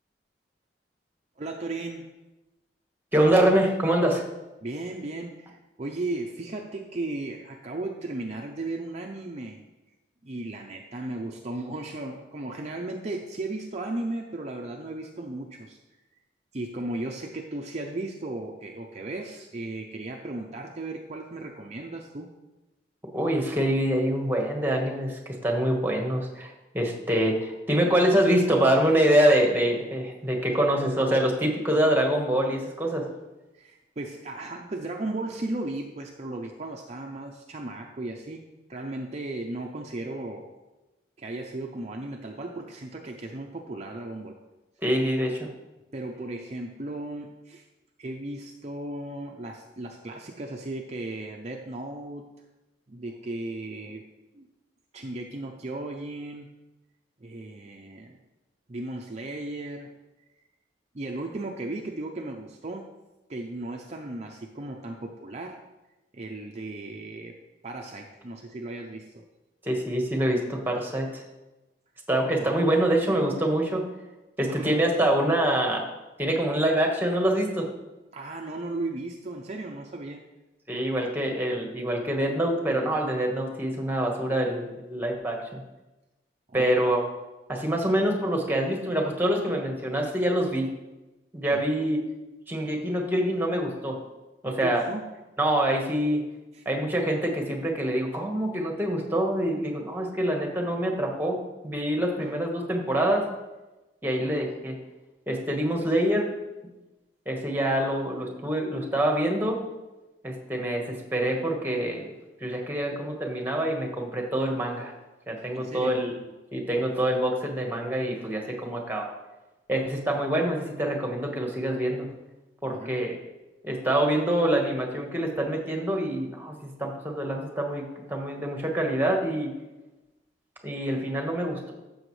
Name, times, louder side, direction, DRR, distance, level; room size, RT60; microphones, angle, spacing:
voice 1, 1.4-2.1 4.6-9.6 10.2-15.8 16.5-22.3 33.5-40.5 41.2-44.4 45.9-47.7 48.0-52.3 52.9-54.5 54.9-56.5 57.2-58.2 58.7-59.9 60.9-62.9 63.3-65.6 66.1-69.3 72.4-72.5 74.5-74.8 78.1-80.2 86.5-86.7 91.5-91.6 94.5-95.1 96.5-96.6 102.2-102.3 115.4-116.0 122.7-123.0, right 2 dB, 40° right, 2 dB, 0.6 m, -36 dB
voice 2, 3.1-4.2 23.1-33.1 44.8-45.5 69.6-71.2 72.1-73.8 74.4-75.8 76.2-77.7 80.7-85.6 86.5-87.0 87.5-90.7 91.3-92.0 92.5-94.0 94.4-94.8 95.4-96.2 96.6-103.3 104.0-104.8 105.3-106.3 107.2-109.6 110.2-112.1 112.4-114.9 115.3-116.1 116.5-119.1 119.7-122.1 122.6-123.2 123.6-129.5 130.6-131.7, right 1 dB, 10° right, 1 dB, 1.4 m, -25 dB
13.0 x 7.0 x 3.2 m, 1.1 s
head